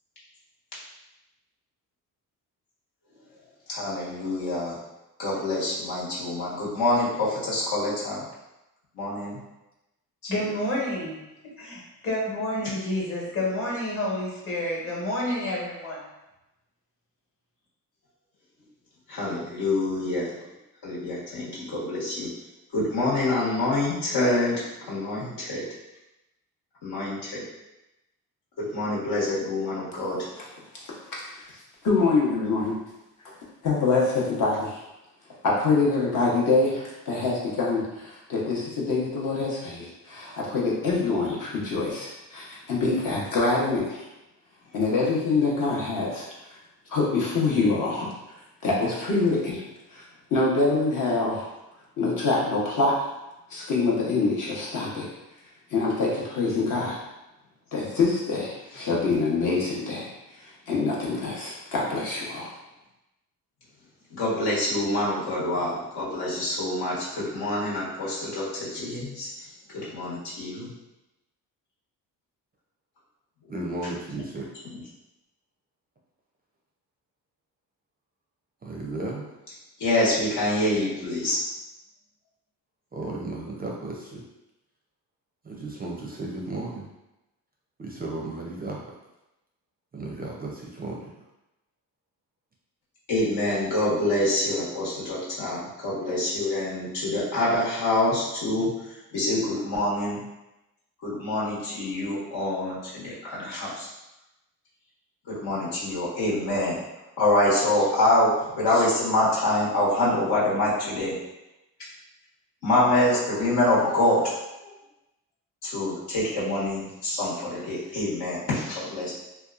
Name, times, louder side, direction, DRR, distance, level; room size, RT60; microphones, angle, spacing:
voice 1, 3.7-4.8 5.2-8.2 9.0-9.4 10.2-10.3 19.1-20.3 20.8-22.3 22.7-24.5 24.9-25.7 26.8-27.4 28.6-30.3 64.1-70.7 74.7-74.8 79.8-81.4 93.1-98.7 99.1-100.2 101.0-103.9 105.3-106.8 107.2-111.1 112.6-114.3 114.6-114.7 115.6-119.1, left 1 dB, 75° left, -7 dB, 1.2 m, -26 dB
voice 2, 10.3-11.2 11.6-16.0, left 1 dB, 35° left, -5 dB, 1.1 m, -29 dB
voice 3, 31.1-31.4 31.8-32.8 33.2-33.3 33.6-34.8 35.4-44.0 44.7-46.3 46.9-48.1 48.6-49.6 49.9-50.0 50.3-51.5 52.0-52.9 53.5-55.1 55.7-57.0 57.7-60.1 60.4-62.5, left 3 dB, 55° left, -5 dB, 0.8 m, -25 dB
voice 4, 73.5-74.5 78.6-79.3 82.9-84.2 85.4-86.9 87.8-88.9 89.9-91.2, right 2 dB, 25° right, -2 dB, 0.4 m, -34 dB
2.7 x 2.2 x 2.4 m, 0.95 s
cardioid pair, 85°, 38 cm